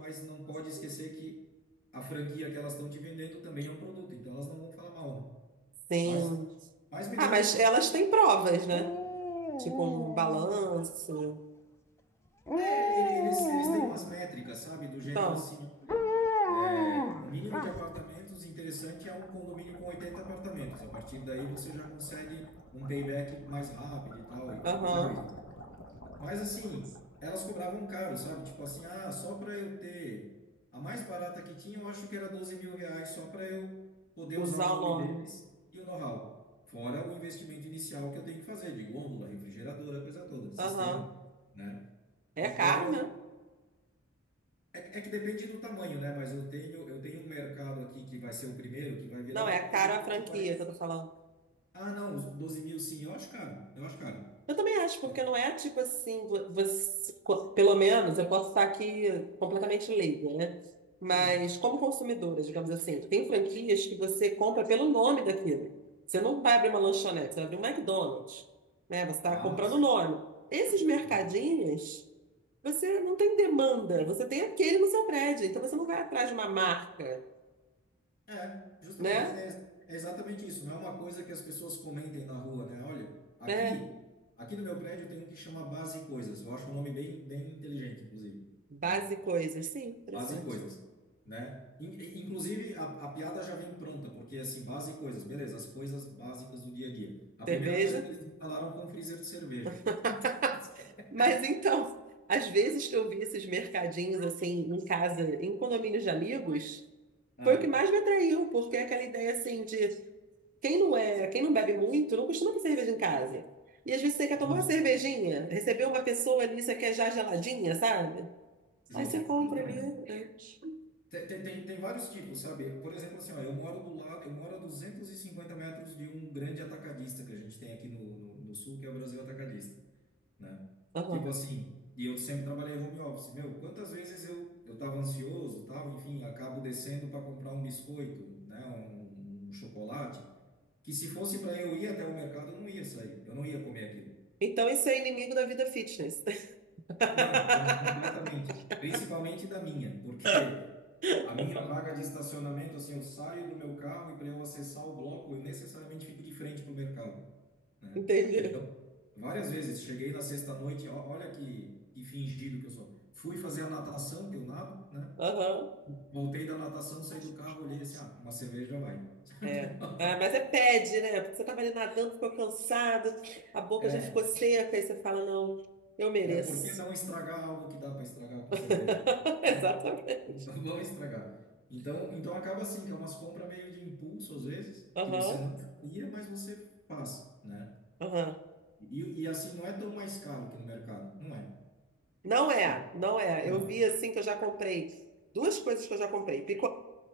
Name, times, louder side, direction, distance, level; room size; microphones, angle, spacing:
voice 1, 0.0-1.4 1.9-5.3 6.0-6.4 6.9-7.5 7.8-7.9 12.5-16.1 16.5-25.2 26.2-30.3 30.7-33.8 34.2-35.4 35.7-36.3 36.7-41.1 41.5-41.9 42.4-43.0 44.7-50.0 50.3-50.6 51.7-54.3 55.0-55.1 61.1-61.4 69.3-69.7 71.1-71.3 78.3-79.5 79.9-83.9 84.4-88.5 88.8-89.1 90.1-90.8 91.2-99.8 100.1-100.2 101.0-101.3 107.4-107.6 114.4-114.7 118.9-119.9 121.1-129.7 130.4-130.7 131.1-131.6 132.0-140.3 140.8-144.2 147.0-150.6 151.2-157.3 157.8-158.1 158.5-158.6 159.1-165.2 165.9-170.1 173.8-174.2 176.2-179.0 179.5-179.8 180.2-181.4 181.7-187.8 188.8-191.6 192.7-192.8 193.4-193.8, equal, 45° left, 2.3 m, -41 dB
voice 2, 5.9-6.5 7.2-8.9 9.6-11.4 15.1-15.4 24.6-25.1 34.4-35.2 40.6-41.0 42.4-43.1 49.3-51.1 54.5-56.8 57.3-60.6 61.0-65.7 66.1-68.4 68.9-70.2 70.5-72.0 72.6-77.2 79.0-79.4 83.5-83.8 88.7-90.5 97.5-98.0 99.6-100.6 101.1-101.9 102.3-106.8 107.5-110.0 110.6-113.4 113.9-118.3 118.9-120.8 130.9-131.3 144.4-146.5 146.9-148.1 148.7-148.8 150.2-150.5 151.0-151.5 158.0-158.6 165.2-165.7 169.4-169.7 170.0-175.6 176.0-176.5 178.5-180.4 185.0-185.4 188.0-188.4 192.2-194.9 195.3-196.7, right 4 dB, 40° right, 0.5 m, -30 dB
Dog, 8.7-10.8 12.5-14.2 15.9-18.0 18.3-18.4, left 1 dB, 15° left, 0.5 m, -32 dB
sound 1, 18.4-29.6, equal, 65° left, 1.3 m, -51 dB
15.5 x 5.9 x 4.5 m
head